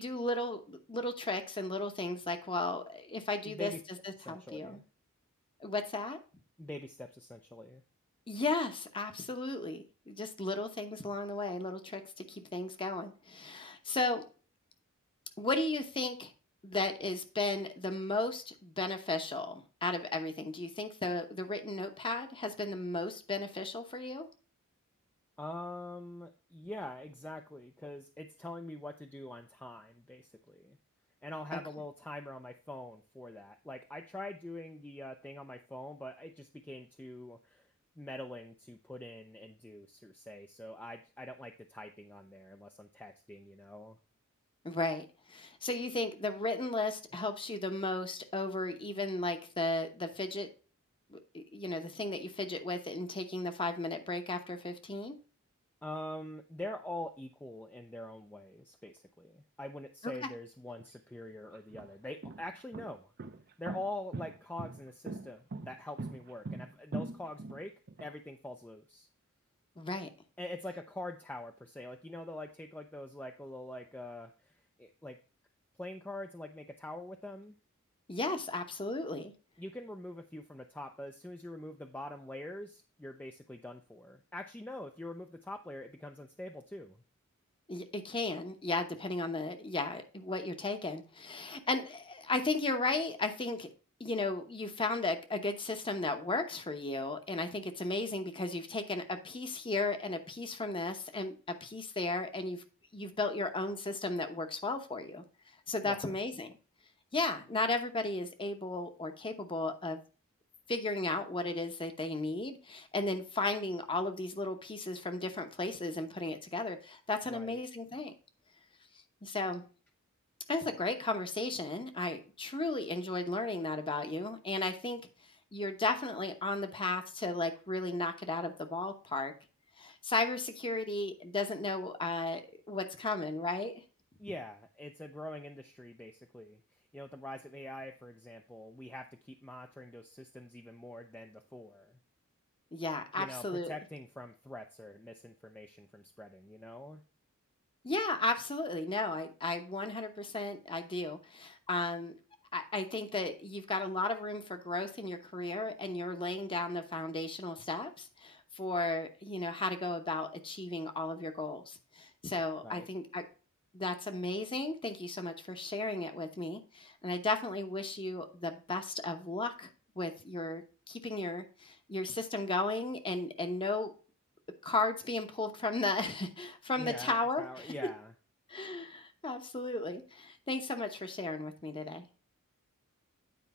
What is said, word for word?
do little little tricks and little things like, "Well, if I do this, Baby does this help you?" essentially. What's that? Baby steps, essentially. Yes, absolutely. Just little things along the way, little tricks to keep things going. So, what do you think that has been the most beneficial out of everything? Do you think the the written notepad has been the most beneficial for you? Um, yeah, exactly, 'cause it's telling me what to do on time, basically, and I'll have a Okay. little timer on my phone for that. Like, I tried doing the, uh, thing on my phone, but it just became too meddling to put in and do, per se, so I I don't like the typing on there unless I'm texting, you know? Right. So you think the written list helps you the most over even, like, the the fidget w y you know, the thing that you fidget with and taking the five-minute break after fifteen? Um, they're all equal in their own ways, basically. I wouldn't say Okay. there's one superior or the other. They actually, no. They're all like cogs in the system that helps me work, and if those cogs break, everything falls loose. Right. I it's like a card tower per se, like, you know, they'll, like, take, like, those, like, little, like, uh, eh, like, playing cards and, like, make a tower with them? Yes, absolutely. You can remove a few from the top, but as soon as you remove the bottom layers, you're basically done for. Actually, no, if you remove the top layer, it becomes unstable too. Y it can, yeah, depending on the yeah, what you're taking. And, eh, I think you're right, I think, you know, you found a a good system that works for you, and I think it's amazing because you've taken a piece here and a piece from this and a piece there, and you've you've built your own system that works well for you. So that's Yeah. amazing. Yeah, not everybody is able or capable of figuring out what it is that they need, and then finding all of these little pieces from different places and putting it together. That's an Right. amazing thing. So, that's a great conversation. I truly enjoyed learning that about you, and I think you're definitely on the path to, like, really knock it out of the ballpark. Cybersecurity doesn't know, uh, what's coming, right? Yeah, it's a growing industry, basically. You know, with the rise of AI, for example, we have to keep monitoring those systems even more than before. Yeah, You know, absolutely. protecting from threats or misinformation from spreading, you know? Yeah, absolutely. No, I I one hundred percent I do. Um, I I think that you've got a lot of room for growth in your career, and you're laying down the foundational steps for, you know, how to go about achieving all of your goals. So, I Right. think I that's amazing. Thank you so much for sharing it with me, and I definitely wish you the best of luck with your keeping your your system going and and no, uh, cards being pulled from the from the Yeah, tower. tower yeah. Absolutely. Thanks so much for sharing with me today.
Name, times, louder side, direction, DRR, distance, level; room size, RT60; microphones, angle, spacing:
voice 1, 0.0-3.7 4.0-4.8 5.6-6.2 8.3-14.2 15.4-16.3 16.6-24.3 31.5-31.6 44.6-50.5 51.1-55.2 60.2-60.3 69.8-70.1 78.1-79.3 87.7-93.7 94.0-102.6 102.9-105.2 105.7-106.5 107.1-110.0 110.7-118.1 119.2-119.6 120.5-125.0 125.5-129.3 129.8-132.4 132.7-133.8 142.7-143.7 147.8-152.1 152.5-163.2 163.7-169.7 170.0-173.9 174.6-177.7 178.5-182.0, left 2 dB, 25° left, 8 dB, 0.9 m, -35 dB
voice 2, 3.4-3.8 4.2-4.8 6.6-7.8 25.4-30.8 31.2-37.7 38.0-44.0 55.8-63.1 63.6-67.7 68.0-69.1 70.4-75.2 75.8-77.6 79.6-87.0 105.8-106.1 117.3-117.6 134.2-142.0 143.1-147.0 162.6-162.9 176.8-178.1, left 1 dB, 10° left, 4 dB, 0.5 m, -45 dB
sound 1, 60.8-60.9 61.6-68.1, right 3 dB, 45° right, 0.7 m, -42 dB
9.4 x 4.6 x 4.1 m, 0.36 s
head